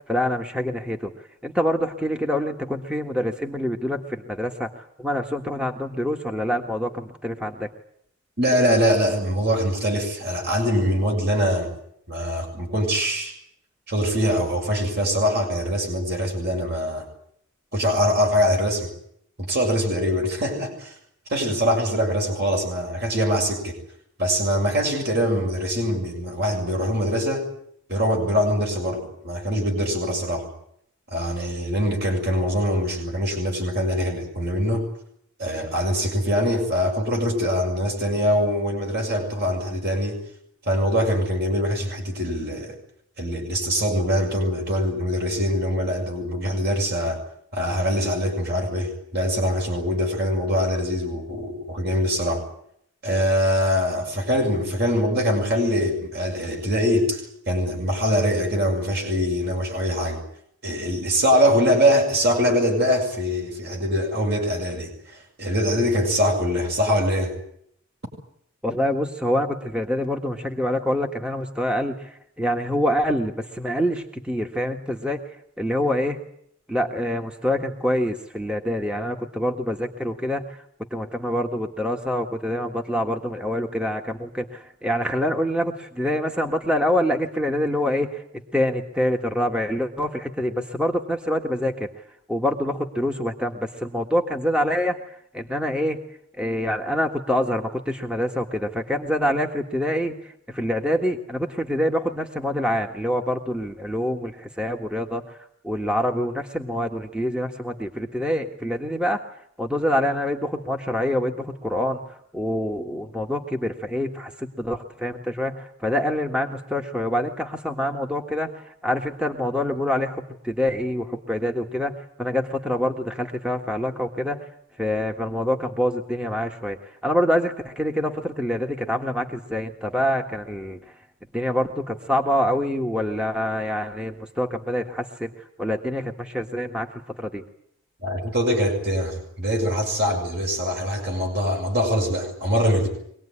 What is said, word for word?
فلا انا مش هاجي ناحيته. انت برضو احكي لي كده، قول لي انت كنت في مدرسين من اللي بيدولك في المدرسه هما نفسهم تاخد عندهم دروس، ولا لا الموضوع كان مختلف عندك؟ لا لا لا لا، الموضوع كان مختلف. أنا عندي من المواد اللي انا ما ما كنتش شاطر فيها او او فاشل فيها الصراحه، كان الرسم. مادة زي الرسم ده انا ما كنتش اعرف أعرف حاجه عن الرسم. كنت ساقط رسم تقريبا. فاشل الصراحه، فاشل في الرسم خالص، ما ما كانش جاي معايا سكه. بس ما ما كانش في تقريبا مدرسين بي- واحد بيروح لهم مدرسه بيروح بيروح عندهم درس بره، ما كانوش بيدرسوا بره الصراحه. يعني لان كان كان معظمهم مش ما كانوش في نفس المكان اللي اللي كنا منه، آه، قاعدين ساكن فيه يعني. فكنت بروح دروس عند ناس تانية، والمدرسة بتاخد عند حد تاني. فالموضوع كان كان جميل، ما كانش في حتة ال- ال- الاستصاد بقى بتوع بتوع المدرسين اللي هم لا انت بيجي حد دارس آه، هغلس عليك ومش عارف ايه. لا الصراحة ما كانش موجود ده، فكان الموضوع على لذيذ و- و- وكان جميل الصراحة. آه، فكان فكان الموضوع كان مخلي ابتدائي كان مرحلة رايقة كده، وما فيهاش أي نوش أو أي حاجة. الساعة بقى كلها بقى الساعة كلها بدأت بقى في في إعدادي أو بداية إعدادي. بداية إعدادي كانت الساعة كلها، صح ولا إيه؟ والله بص، هو انا كنت في اعدادي برضو، مش هكدب عليك اقول لك ان انا مستواي اقل. يعني هو اقل بس ما قلش كتير، فاهم انت ازاي؟ اللي هو ايه، لا آه، مستواي كان كويس في الاعدادي. يعني انا كنت برضو بذاكر وكده، كنت مهتم برضو بالدراسه، وكنت دايما بطلع برضو من الاوائل وكده. يعني كان ممكن، يعني خلينا نقول ان انا كنت في ابتدائي مثلا بطلع الاول، لا جيت في الاعدادي اللي هو ايه، التاني التالت الرابع، اللي هو في الحته دي. بس برضو في نفس الوقت بذاكر وبرضو باخد دروس وبهتم. بس الموضوع كان زاد عليا ان انا ايه، إيه يعني انا كنت ازهر، ما كنتش في المدرسه وكده، فكان زاد عليا في الابتدائي. في الاعدادي انا كنت في الابتدائي باخد نفس المواد العام، اللي هو برضو العلوم والحساب والرياضه والعربي ونفس المواد والانجليزي ونفس المواد دي في الابتدائي. في الاعدادي بقى الموضوع زاد عليا، انا بقيت باخد مواد شرعيه وبقيت باخد قران و- والموضوع كبر، فايه فحسيت بضغط، فاهم انت شويه، فده قلل معايا المستوى شويه. وبعدين كان حصل معايا موضوع كده، عارف انت الموضوع اللي بيقولوا عليه حب ابتدائي وحب اعدادي وكده، فانا جت فتره برضو دخلت فيها في علاقه وكده. ف- فالموضوع كان بوظ الدنيا معايا شويه. انا برضو عايزك تحكي لي كده فتره الاعدادي كانت عامله معاك ازاي انت بقى؟ كان ال... الدنيا برضو كانت صعبه قوي، ولا يعني المستوى كان بدأ يتحسن، ولا الدنيا كانت ماشيه ازاي معاك في الفتره دي؟ يعني الفترة دي كانت بداية مرحلة الصعب بالنسبة لي الصراحة. الواحد كان مضاها مضاها خالص بقى، أمر من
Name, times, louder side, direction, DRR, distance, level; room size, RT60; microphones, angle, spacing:
voice 1, 0.1-1.1 1.4-7.7 68.6-76.2 76.7-80.6 80.9-91.9 92.3-96.0 96.4-105.4 105.6-109.2 109.6-124.4 124.8-130.9 131.3-135.3 135.6-137.4, equal, 5° right, 3 dB, 1.7 m, -26 dB
voice 2, 8.4-11.7 12.1-13.3 13.9-17.1 17.7-18.9 19.4-20.9 21.3-23.7 24.2-27.5 27.9-30.5 31.1-34.8 35.4-40.2 40.6-42.8 43.2-47.2 47.5-52.4 53.0-60.2 60.6-67.3 138.0-142.9, equal, 55° right, 1 dB, 6.9 m, -23 dB
25.0 x 19.5 x 10.0 m, 0.70 s
head